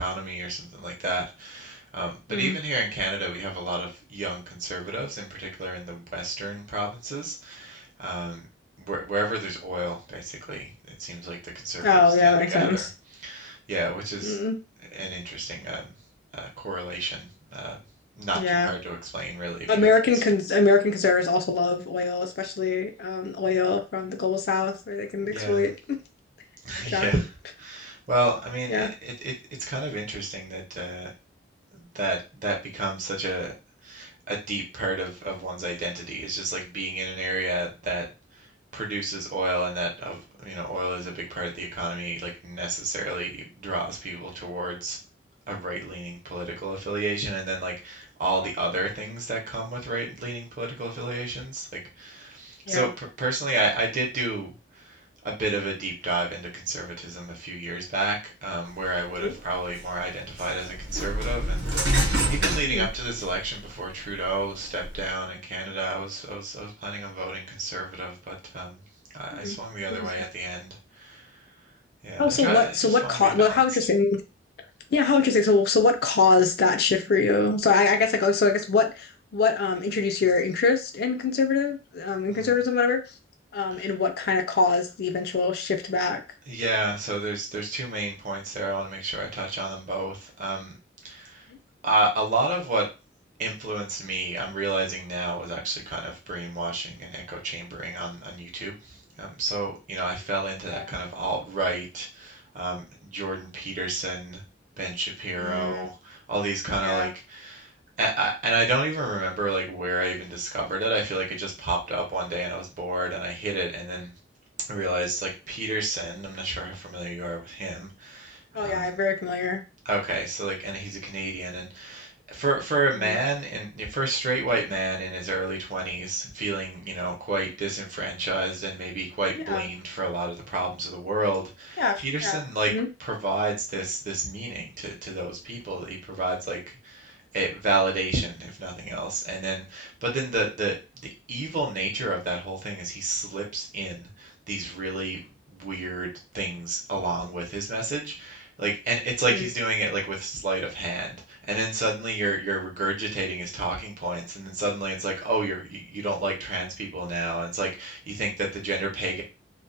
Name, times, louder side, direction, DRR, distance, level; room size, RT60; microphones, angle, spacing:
voice 1, 0.0-8.5 8.8-12.8 13.2-14.4 14.9-15.9 16.3-17.8 18.2-19.8 20.1-20.2 25.3-25.7 26.6-27.3 27.6-29.3 29.7-31.1 31.7-33.5 33.8-38.1 38.3-38.5 38.7-45.0 45.5-55.0 55.2-68.8 69.1-71.3 72.0-73.5 82.3-82.5 83.8-83.9 86.5-90.8 91.0-91.5 91.8-92.9 93.4-104.4 104.8-107.7 108.0-114.1 114.7-118.9 119.9-132.7 133.0-140.8 141.3-145.2 145.5-146.1 146.3-159.2, right 2 dB, 45° right, 0 dB, 0.7 m, -30 dB
voice 2, 11.8-12.9 14.2-14.6 18.3-18.7 19.7-26.0 26.7-27.1 28.7-28.9 52.7-52.9 59.2-59.3 62.6-62.9 69.3-69.5 69.9-70.1 72.2-74.2 74.9-83.0 83.5-86.2 100.7-100.9 105.4-105.9 106.8-107.1 118.5-119.6 122.9-123.2 129.4-129.6 131.8-132.4 132.7-132.9 149.3-149.5, left 4 dB, 55° left, 5 dB, 0.4 m, -23 dB
sound 1, 59.4-59.5 60.4-63.5 64.0-65.0, right 1 dB, 70° right, 0.8 m, -26 dB
2.2 x 2.1 x 2.6 m, 0.28 s
head